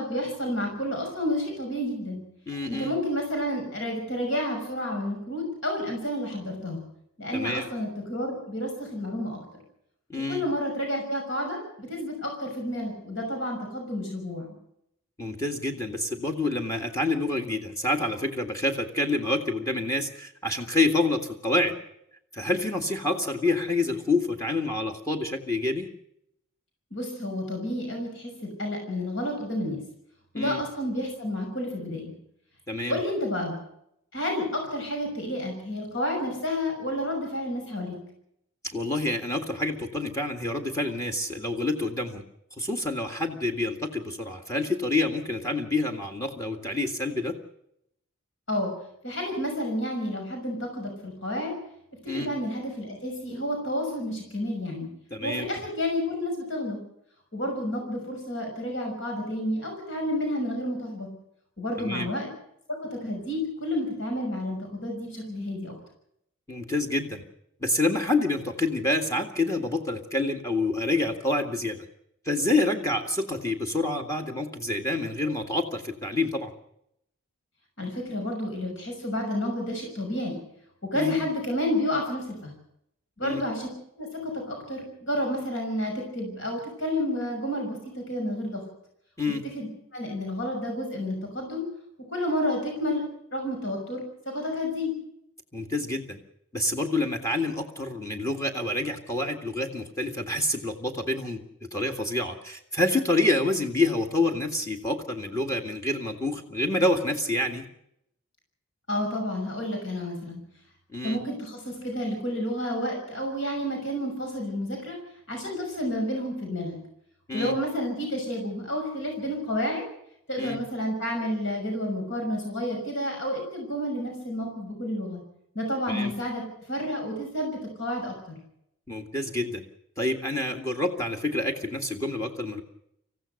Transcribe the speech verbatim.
بيحصل مع الكل أصلًا وده شيء طبيعي جدًا. إمم، أنت إمم. ممكن مثلًا ر تراجعها بسرعة من الكروت أو الأمثلة اللي حضّرتها، لأن تمام. أصلًا التكرار بيرسّخ المعلومة أكتر، وكل إمم. مرّة تراجع فيها قاعدة بتثبت أكتر في دماغك، وده طبعًا تقدُّم مش رجوع. ممتاز جدًا، بس برضه لمّا أتعلم لغة جديدة، ساعات على فكرة باخاف أتكلم أو أكتب قدّام الناس عشان خايف أغلط في القواعد، فهل في نصيحة أكسر بيها حاجز الخوف وأتعامل مع الأخطاء بشكل إيجابي؟ بُص، هو طبيعي أوي تحس بقلق من الغلط قدّام الناس، وده إمم. أصلًا بيحصل مع الكل في البداية. قُل تمام. لي أنت بقى، هل أكتر حاجة بتقلقك هي القواعد نفسها والّا رد فعل الناس حواليك؟ والله أنا أكتر حاجة بتوترني فعلًا هي رد فعل الناس لو غلطت قدّامهم، خصوصًا لو حد بينتقد بسرعة، فهل في طريقة ممكن أتعامل بيها مع النقد أو التعليق السلبي ده؟ آه، في حالة مثلًا يعني لو حد انتقدك في القواعد، افتكر بقى إن إمم. الهدف الأساسي هو التواصل مش الكمال يعني، وفي تمام. الآخر يعني كل الناس بتغلط، وبرضه النقد فرصة تراجع القاعدة تاني أو تتعلم منها من غير ما تحبط، وبرضه مع تمام. الوقت ثقتك هتزيد كل ما تتعامل مع الانتقادات دي بشكل هادي أكتر. ممتاز جدًا، بس لمّا حد بينتقدني بقى ساعات كده بابطّل أتكلم أو أراجع القواعد بزيادة، فإزاي أرجّع ثقتي بسرعة بعد موقف زي ده من غير ما أتعطّل في التعليم طبعًا؟ على فكرة برضه اللي بتحسه بعد النقد ده شيء طبيعي، وكذا حد إمم. كمان بيقع في نفس الفخ. برضه إمم. عشان تبني ثقتك أكتر، جرّب مثلًا تكتب أو تتكلم جُمل بسيطة كده من غير ضغط، وافتكر إمم. دايمًا إن الغلط ده جزء من التقدم، وكل مرّة تكمل رغم التوتر ثقتك هتزيد. ممتاز جدًا، بس برضه لمّا أتعلم أكتر من لغة أو أراجع قواعد لغات مختلفة باحس بلخبطة بينهم بطريقة فظيعة، فهل في طريقة أوازن بيها وأطوّر نفسي في أكتر من لغة من غير ما أدوخ من غير ما أدوّخ نفسي يعني؟ آه طبعًا هاقول لك أنا مثلًا، أنت ممكن إمم. تخصص كده لكل لغة وقت أو يعني مكان منفصل للمذاكرة عشان تفصل ما بينهم في دماغك، ولو إمم. مثلًا في تشابه أو اختلاف بين القواعد، تقدر إمم. مثلًا تعمل جدول مقارنة صغير كده أو اكتب جمل لنفس الموقف بكل لغة، ده طبعًا تمام. هيساعدك تفرّق وتثبّت القواعد أكتر. ممتاز جدًا. طيب أنا جرّبت على فكرة أكتب نفس الجملة بأكتر من لغة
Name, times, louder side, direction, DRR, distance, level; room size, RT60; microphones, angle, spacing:
voice 1, 0.0-2.2 2.6-6.8 7.2-9.4 10.3-14.6 26.9-29.8 30.3-32.1 32.9-33.6 34.1-38.0 48.5-48.7 49.0-51.6 52.0-54.9 55.2-56.8 57.3-61.1 61.6-62.3 62.8-65.8 77.8-80.4 80.9-82.5 83.2-83.7 84.0-88.6 89.5-91.7 92.1-93.0 93.3-94.9 108.9-110.4 111.0-115.0 115.3-116.8 117.3-119.8 120.3-125.2 125.5-128.1, left 1 dB, 55° left, 2 dB, 6.0 m, -30 dB
voice 2, 2.5-2.9 7.3-7.7 10.1-10.4 15.2-21.8 22.3-25.9 30.3-30.6 32.7-33.0 38.6-42.2 42.6-47.4 52.1-52.3 55.1-55.5 61.8-62.1 66.5-67.2 67.6-71.8 72.3-76.5 81.0-81.2 83.2-83.4 89.2-89.4 95.5-96.2 96.5-101.4 101.7-107.6 110.9-111.2 117.3-117.5 120.4-120.6 125.9-126.1 128.9-129.6 130.0-132.6, left 2 dB, 15° left, 4 dB, 1.8 m, -27 dB
27.0 x 15.5 x 6.5 m, 0.76 s
head